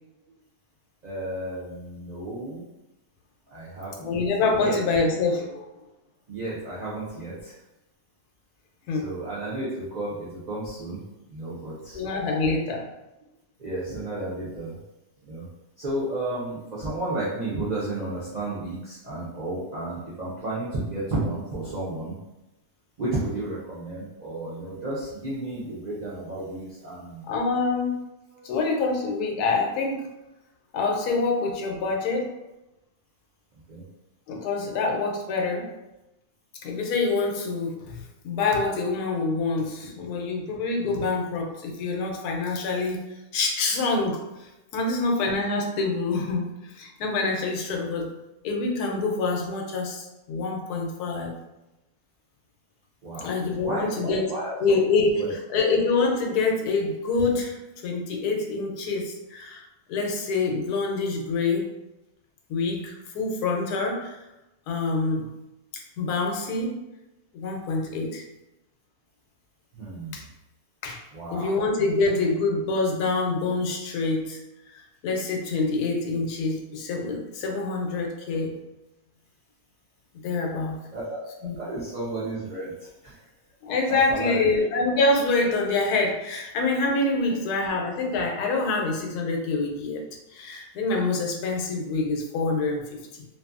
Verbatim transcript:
Um, no, I And haven't you never bought it yet. by yourself. Yet, I haven't yet. Hmm. So, and I know it will come. It will come soon. You know, but Sooner than later. yeah, sooner than later. You know. So, um, for someone like me who doesn't understand wigs and all, and if I'm planning to get one for someone, which would you recommend? Or you know, just give me a breakdown about wigs and Um, so when it comes to wig, I think I would say work with your budget okay, because that works better. If you say you want to buy what a woman will want, well, you probably go bankrupt if you're not financially strong. And this is not financial stable, not financially strong because a week can go for as much as one point five. wow. Like if you Why? want to get a, Why? a, Well, a- if you want to get a good twenty-eight inches, let's say blondish gray wig, full frontal, um, bouncy, one point eight. If you want wow. to get a good bust down, bone straight, let's say twenty-eight inches, seven, seven hundred k, thereabout. That, that, that is somebody's rent. My salary. Exactly. And girls wear it on their head. I mean, how many wigs do I have? I think I, I don't have a six hundred k wig yet. I think my most expensive wig is four hundred fifty.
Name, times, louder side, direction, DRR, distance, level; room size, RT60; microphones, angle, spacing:
voice 1, 1.0-2.6 3.5-4.2 4.6-4.8 6.3-7.5 9.0-11.0 11.3-12.0 13.6-14.7 15.2-15.5 15.8-22.2 23.0-27.3 28.3-28.6 33.7-33.8 40.0-40.1 53.0-53.3 53.6-54.8 55.1-55.3 69.7-70.2 71.1-71.6 80.9-81.2 81.6-83.1 83.9-84.6 87.1-87.4, right 2 dB, 85° right, -8 dB, 0.3 m, -32 dB
voice 2, 4.0-5.6 8.9-9.1 11.9-12.8 27.2-28.0 28.4-30.1 30.7-32.3 34.3-35.7 36.6-43.0 43.3-48.1 48.4-51.4 53.2-54.3 54.6-57.6 57.8-59.6 59.9-61.7 62.5-64.2 64.7-65.3 66.0-66.8 67.3-68.2 70.1-70.2 70.8-71.0 71.3-74.4 74.7-78.6 80.2-80.8 81.4-81.6 83.6-90.0 90.3-93.2, left 3 dB, 85° left, 1 dB, 1.1 m, -26 dB
2.6 x 2.6 x 2.4 m, 0.96 s
omnidirectional pair, 1.6 m